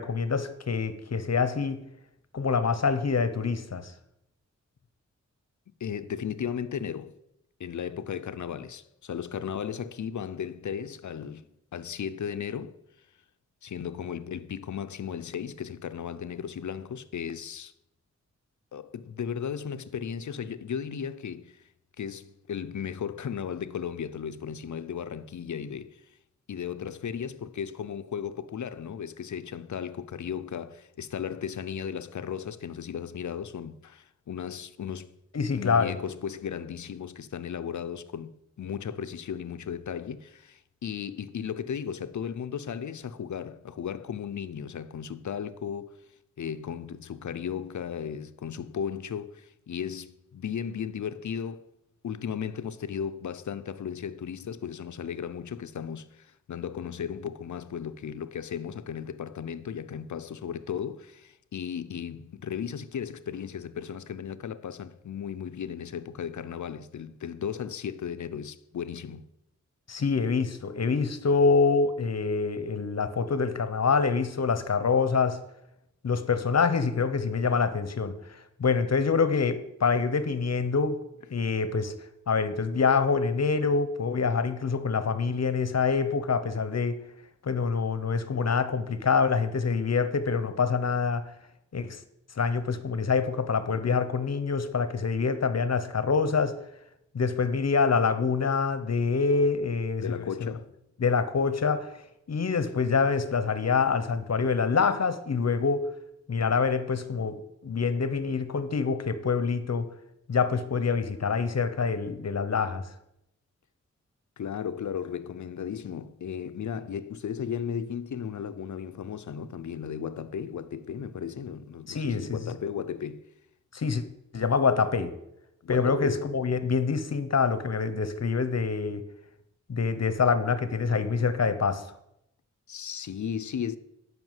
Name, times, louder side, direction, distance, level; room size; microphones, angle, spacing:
voice 1, 0.0-1.8 2.3-3.9 35.3-36.0 69.9-75.4 76.0-81.0 81.3-81.9 82.3-87.0 87.4-91.2 91.7-92.0 92.4-96.5 97.1-100.5 101.0-101.9 102.3-105.9 106.3-109.9 110.3-112.9 121.9-122.4 123.7-124.0 124.3-125.1 125.7-129.0 129.7-131.8, left 5 dB, 60° left, 1.0 m, -26 dB
voice 2, 5.8-7.2 7.6-11.4 11.7-12.8 13.6-17.7 18.7-21.6 22.0-26.0 26.5-35.1 35.6-45.9 46.4-51.7 52.0-69.2 100.0-100.7 114.4-123.2 125.6-126.3 132.7-133.8, left 8 dB, 80° left, 0.7 m, -35 dB
11.0 x 5.8 x 7.4 m
wide cardioid pair, 65°, 29 cm